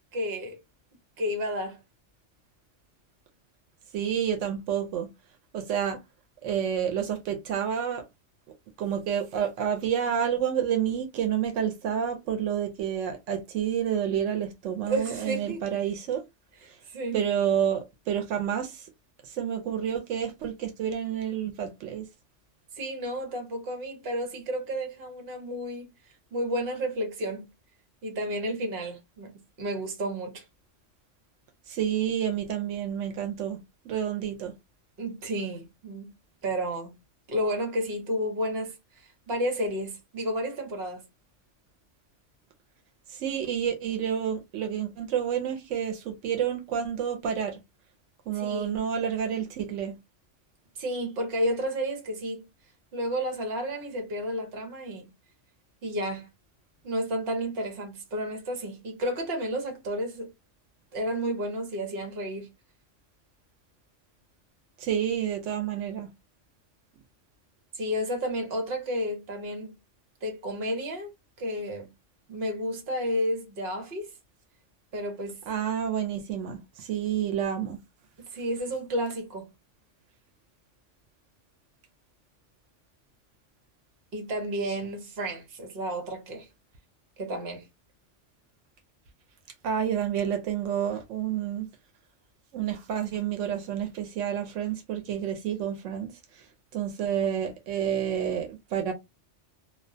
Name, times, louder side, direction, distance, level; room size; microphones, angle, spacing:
voice 1, 0.1-0.6 1.2-1.8 14.8-15.6 16.8-17.2 22.8-25.9 26.3-27.5 28.0-30.4 35.0-36.1 36.4-37.0 37.3-38.8 39.3-41.0 48.3-48.8 50.8-52.4 52.9-55.1 55.8-56.3 56.8-60.3 60.9-62.5 67.7-69.7 70.2-71.1 71.4-71.9 72.3-74.1 74.9-75.4 78.3-79.5 84.1-86.5 87.2-87.6, equal, 60° right, 1.0 m, -31 dB
voice 2, 3.9-5.1 5.5-6.0 6.4-8.0 8.8-16.2 16.6-16.8 17.1-18.9 19.2-22.0 31.7-34.5 43.1-47.6 48.3-50.0 64.8-66.1 75.5-77.8 89.6-91.7 92.5-96.4 96.7-98.9, right 9 dB, 85° right, 0.9 m, -29 dB
2.3 x 2.1 x 2.6 m
omnidirectional pair, 1.2 m